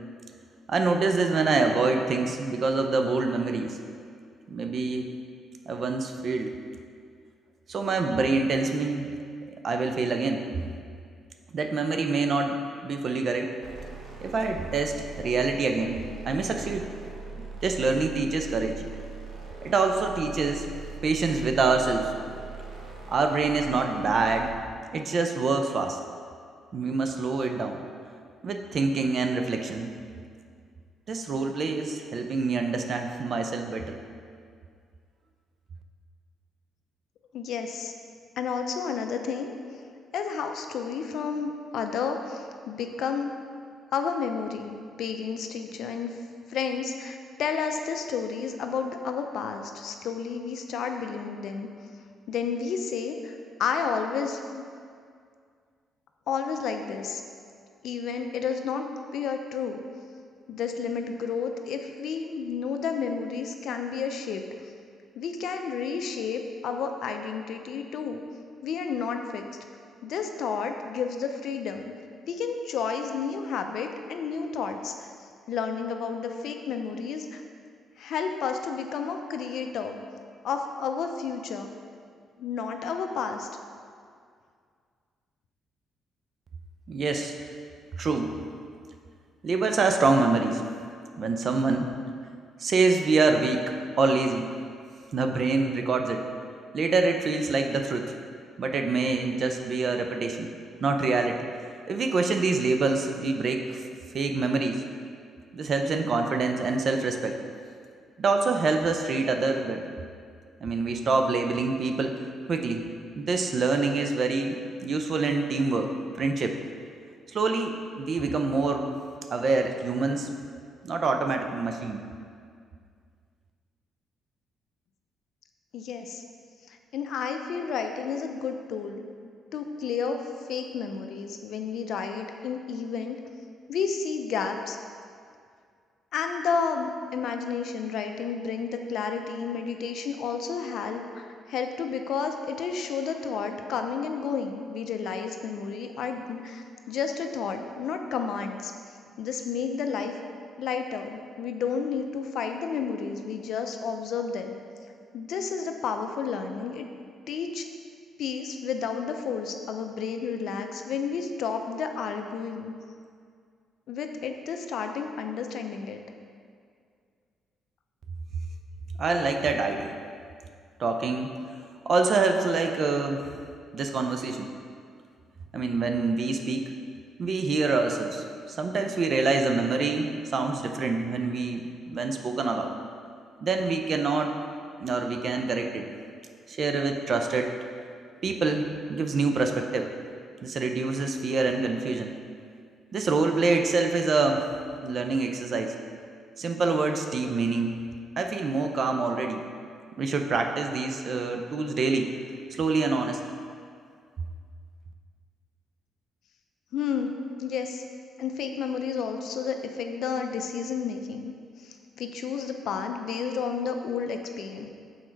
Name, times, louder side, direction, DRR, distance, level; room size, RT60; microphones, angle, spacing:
voice 1, 0.7-3.8 4.5-5.1 5.7-6.5 7.7-9.1 9.6-10.7 11.5-12.6 12.8-13.5 14.2-16.0 16.2-16.9 17.6-18.8 19.6-20.7 21.0-22.1 23.1-24.5 24.9-26.0 26.7-27.8 28.4-29.9 31.1-34.0 86.9-87.3 88.0-88.3 89.4-90.6 91.2-91.9 92.6-94.5 95.1-96.2 96.7-98.1 98.6-100.5 100.8-101.4 101.9-103.8 104.1-104.8 105.5-107.4 108.2-109.9 110.6-112.1 112.5-112.8 113.2-115.9 116.2-116.5 117.3-118.9 119.3-120.3 120.8-122.0 169.0-169.9 170.8-171.3 171.9-173.2 173.7-174.5 175.5-176.7 177.2-181.6 181.9-182.8 183.4-184.3 184.8-185.9 186.5-187.5 188.2-189.9 190.4-192.1 192.9-194.4 194.8-195.8 196.4-197.7 198.2-199.4 200.0-202.1 202.5-203.2, right 3 dB, 50° right, 5 dB, 0.6 m, -26 dB
sound 1, 13.6-24.7, right 4 dB, 75° right, 1.1 m, -41 dB
voice 2, 37.3-37.9 38.4-39.6 40.1-43.3 43.9-46.1 46.5-51.7 52.3-54.6 56.3-57.2 57.8-59.8 60.5-64.5 65.2-68.2 68.6-69.5 70.0-72.0 72.3-75.1 75.5-77.4 78.0-80.0 80.4-81.7 82.4-83.5 125.7-126.2 126.7-129.1 129.5-133.2 133.7-134.8 136.1-148.7 149.2-150.1 150.6-154.6 155.1-156.9 157.3-157.7 158.2-162.7 163.9-166.0 206.7-207.1 207.4-207.8 208.2-211.3 211.6-214.7, left 6 dB, 75° left, 6 dB, 0.5 m, -31 dB
6.4 x 4.4 x 4.6 m, 2.2 s
cardioid pair, 90°, 0 cm